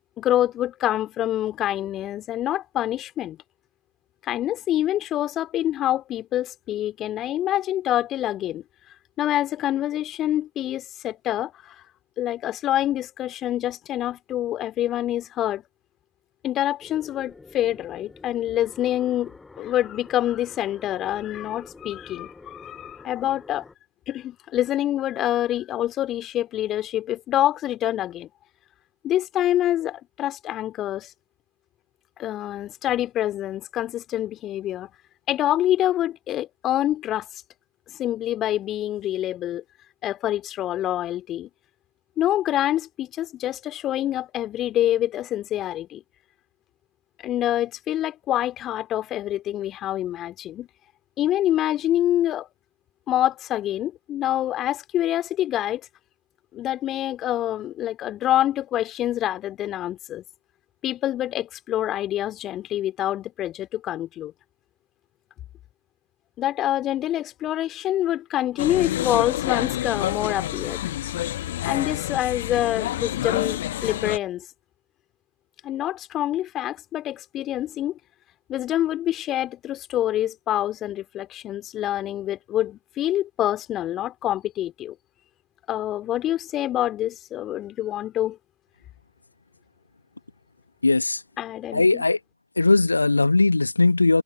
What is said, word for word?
Growth would come from kindness and not punishment. Kindness even shows up in how people speak, and I imagine Turtle again. Now, as a conversation piece setter, like a slowing discussion just enough to everyone is heard, interruptions would fade, right? And listening would become the center and not speaking. About uh, listening would uh, re- also reshape leadership if dogs returned again. This time as trust anchors, uh, steady presence, consistent behavior. A dog leader would uh, earn trust simply by being reliable uh, for its raw loyalty. No grand speeches, just showing up every day with a sincerity. And uh, it's feel like quite heart of everything we have imagined. Even imagining uh, moths again. Now, as curiosity guides, that make um, like a drawn to questions rather than answers. People would explore ideas gently without the pressure to conclude. That uh, gentle exploration would continue if walls once uh, more appeared. And this as uh, wisdom librarians. And not strongly facts but experiencing. Wisdom would be shared through stories, pause, and reflections. Learning would, would feel personal, not competitive. Uh, what do you say about this? Uh, do you want to Yes, add I, anything? I, it was uh, lovely listening to your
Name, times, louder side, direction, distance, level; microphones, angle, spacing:
voice 1, 0.2-3.4 4.2-8.6 9.2-11.8 12.2-15.6 16.4-23.6 24.1-28.3 29.0-31.1 32.2-34.9 35.3-37.3 38.0-39.6 40.0-41.5 42.2-46.0 47.2-50.7 51.2-52.5 53.1-55.8 56.5-60.2 60.8-64.3 66.4-70.8 71.6-74.4 75.6-78.0 78.5-84.9 85.7-88.4 91.4-92.0, left 12 dB, 30° left, 3.0 m, -26 dB
sound 1, 16.8-23.8, left 3 dB, 10° left, 5.2 m, -47 dB
sound 2, 68.6-74.2, left 13 dB, 55° left, 1.6 m, -28 dB
voice 2, 90.8-91.2 91.7-92.2 92.6-94.2, left 3 dB, 80° left, 1.5 m, -19 dB
figure-of-eight pair, 90°, 0 cm